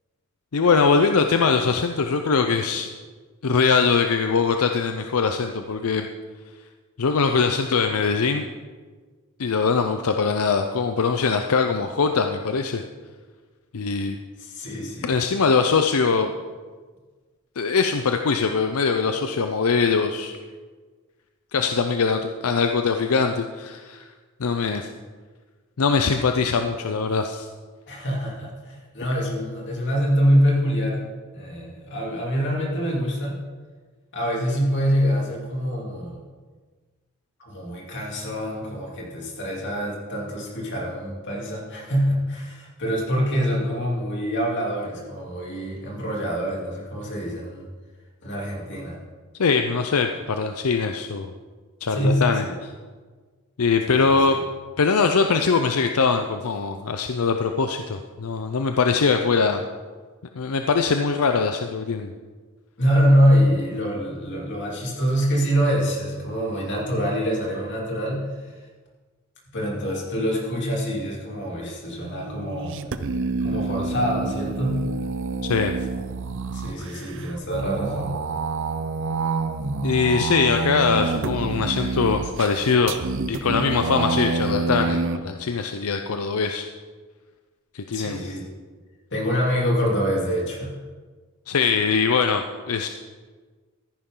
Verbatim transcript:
Y bueno, volviendo al tema de los acentos, yo creo que es real lo de que Bogotá tiene el mejor acento, porque yo conozco el acento de Medellín y la verdad no me gusta para nada. Cómo pronuncian las K como J, me parece. Y Sí, sí. encima lo asocio, es un prejuicio, pero medio que lo asocio a modelos, casi también que a a narcotraficantes. No me, no me simpatiza mucho, la verdad. No, es un, es un acento muy peculiar. Eh, a, a mí realmente me gusta. A veces sí puede llegar a ser como, como muy cansón, como que te estresa tanto escuchar a un paisa. Pero es porque son como muy habladores, como muy enrolladores, no sé cómo se dice en, en Argentina. Sí, no sé, parlancines o Sí, sí, charlatanes. sí. Y, Sí, sí, sí. pero, pero no, yo al principio pensé que estaban como haciéndolo a propósito. No, no me parecía que fuera. Me, me parece muy raro el acento que tienen. No, no, no, y lo, lo, lo más chistoso es que sí lo es, es como muy natural y le sale muy natural, pero entonces tú lo escuchas y es como, uy, esto suena como, como forzado, ¿cierto? Sí. Sí, sí, sí, tienes toda la razón. Y sí, acá supongo un acento parecido y con la misma fama, sí, de charlatanes, parlanchines sería el cordobés, que Sí, tienen. sí, tengo un amigo cordobés, de hecho. Sí, y bueno, es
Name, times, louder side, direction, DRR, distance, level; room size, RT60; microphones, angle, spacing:
voice 1, 0.5-2.9 3.4-6.1 7.0-8.5 9.4-12.8 13.7-14.2 15.0-16.3 17.6-20.3 21.5-24.0 24.4-24.9 25.8-27.5 49.4-51.3 51.8-52.4 53.6-54.4 54.8-59.6 60.4-62.1 75.5-75.8 79.8-83.0 83.3-86.6 87.7-88.2 91.5-92.9, left 5 dB, 90° left, 6 dB, 0.6 m, -22 dB
voice 2, 14.4-15.1 27.9-31.0 31.3-33.4 34.1-36.2 37.4-47.6 48.2-49.0 51.9-52.5 53.9-54.4 62.8-68.3 69.5-72.8 73.4-74.8 76.5-78.1 87.9-88.5 89.1-90.7, equal, 55° left, -3 dB, 3.1 m, -25 dB
sound 1, 71.9-85.2, right 4 dB, 60° right, 0.6 m, -28 dB
14.0 x 10.5 x 3.8 m, 1.4 s
head